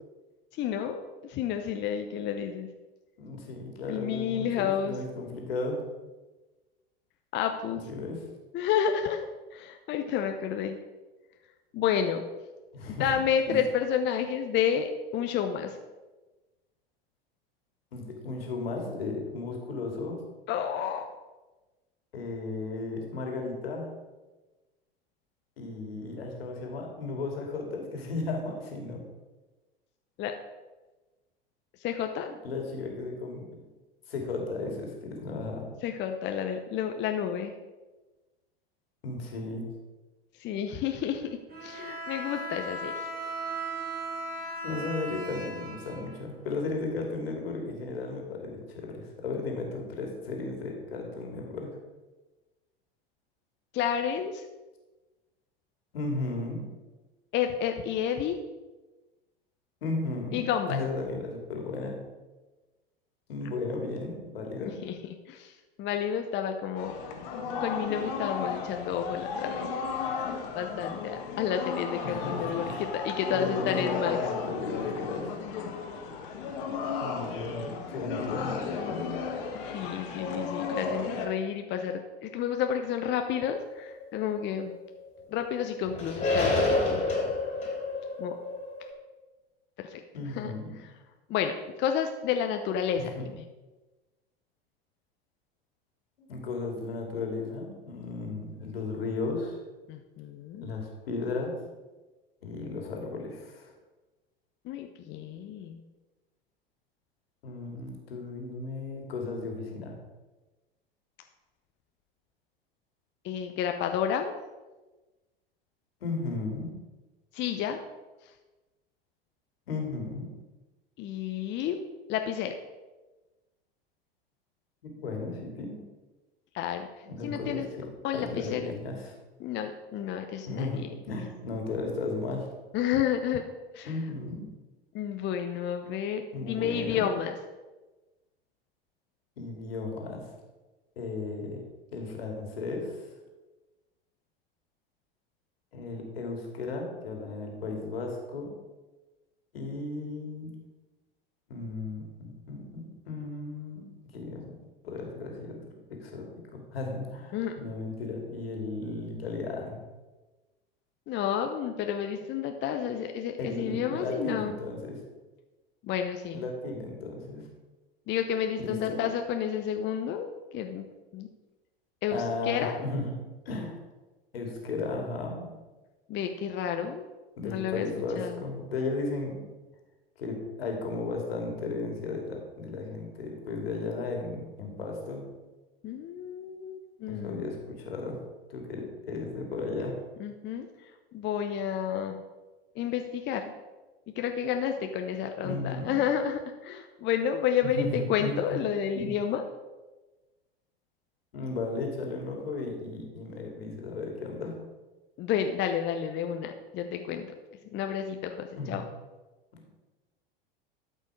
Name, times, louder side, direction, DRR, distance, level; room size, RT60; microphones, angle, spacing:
voice 1, 0.5-2.7 3.9-5.0 7.3-7.8 8.5-10.8 11.7-12.2 12.9-15.8 20.5-21.2 30.2-30.3 31.8-32.3 35.8-37.5 40.4-43.1 53.7-54.5 57.3-58.4 60.3-60.8 64.6-65.0 65.3-66.9 67.6-69.7 70.5-74.2 79.6-84.8 85.3-87.1 88.2-88.4 89.8-90.0 90.3-90.9 91.3-91.5 91.8-93.4 99.9-100.7 104.6-105.8 113.2-114.3 117.3-117.8 121.0-121.8 122.1-122.5 126.5-127.7 128.0-128.6 129.4-130.9 132.7-133.4 133.7-134.0 134.9-137.3 157.3-157.5 161.1-164.5 165.8-166.4 168.1-170.9 171.1-171.3 172.0-172.8 176.1-177.1 177.4-177.9 178.2-178.4 185.8-187.4 190.2-192.2 192.8-193.4 194.2-199.4 205.2-207.3 207.7-208.8, left 8 dB, 35° left, 5 dB, 0.8 m, -30 dB
voice 2, 3.2-5.8 7.8-8.2 12.7-13.1 13.5-13.6 17.9-20.2 22.1-23.9 25.6-29.1 32.2-33.5 34.1-35.7 39.0-39.7 44.6-51.7 55.9-56.7 59.8-62.0 63.3-64.8 72.0-72.8 73.2-75.3 77.0-79.2 90.1-90.7 93.0-93.3 96.2-99.6 100.6-101.6 102.4-103.7 107.4-110.0 116.0-116.8 119.7-120.3 124.8-125.8 127.0-127.9 128.1-129.1 130.5-132.5 133.9-134.5 136.3-137.1 139.4-140.3 141.0-141.6 141.9-143.1 145.7-148.5 149.5-150.5 151.5-153.9 154.1-154.5 154.8-155.6 155.9-156.3 156.5-159.8 163.4-165.0 166.3-167.5 168.6-169.0 172.1-173.1 173.5-173.8 174.3-175.6 177.4-179.4 180.2-185.3 187.1-188.2 188.5-190.0 195.4-196.0 197.6-198.6 198.9-199.1 201.3-204.6 208.6-208.8 209.5-209.6, left 3 dB, 75° left, 1 dB, 2.5 m, -35 dB
Bowed string instrument, 41.5-46.5, right 2 dB, 30° right, 2.5 m, -37 dB
sound 1, 66.8-81.3, left 5 dB, 60° left, 1.6 m, -34 dB
sound 2, 83.4-84.8 85.0-85.1 85.9-88.9, left 2 dB, 20° left, 3.4 m, -29 dB
12.5 x 5.5 x 4.7 m, 1.2 s
hypercardioid pair, 85°, 30 cm